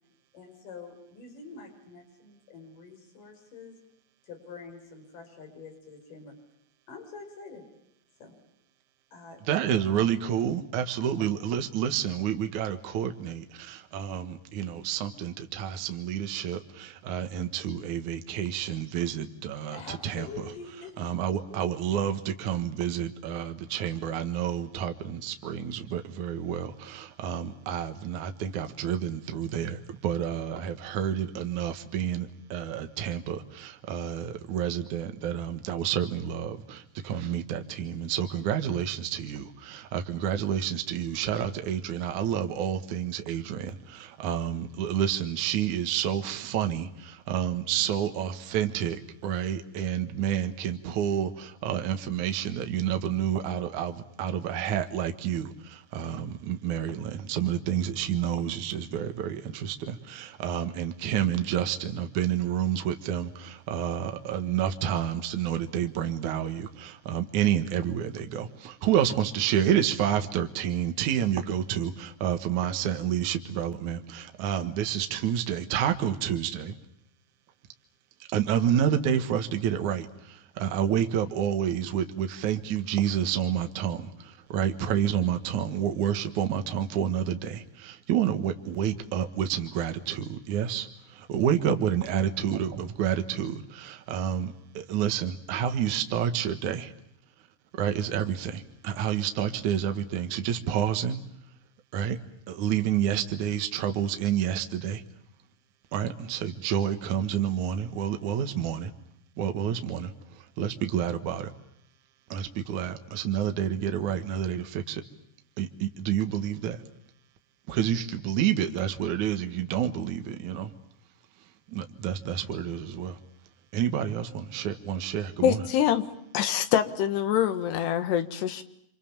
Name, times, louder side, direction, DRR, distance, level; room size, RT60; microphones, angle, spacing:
voice 1, 0.3-3.8 4.2-6.3 6.9-7.6 8.2-8.4 9.1-9.4 11.0-11.3 19.7-21.0, left 4 dB, 45° left, 5 dB, 6.7 m, -45 dB
voice 2, 9.4-76.8 78.3-96.9 97.7-101.2 101.9-102.2 102.5-105.0 105.9-108.9 109.4-111.5 112.3-115.0 115.6-116.8 117.7-120.7 121.7-123.2 123.7-125.7, right 9 dB, 60° right, 6 dB, 2.2 m, -29 dB
voice 3, 125.4-126.0 126.3-128.6, left 10 dB, 70° left, 10 dB, 3.5 m, -25 dB
28.5 x 27.0 x 7.3 m, 0.74 s
omnidirectional pair, 5.2 m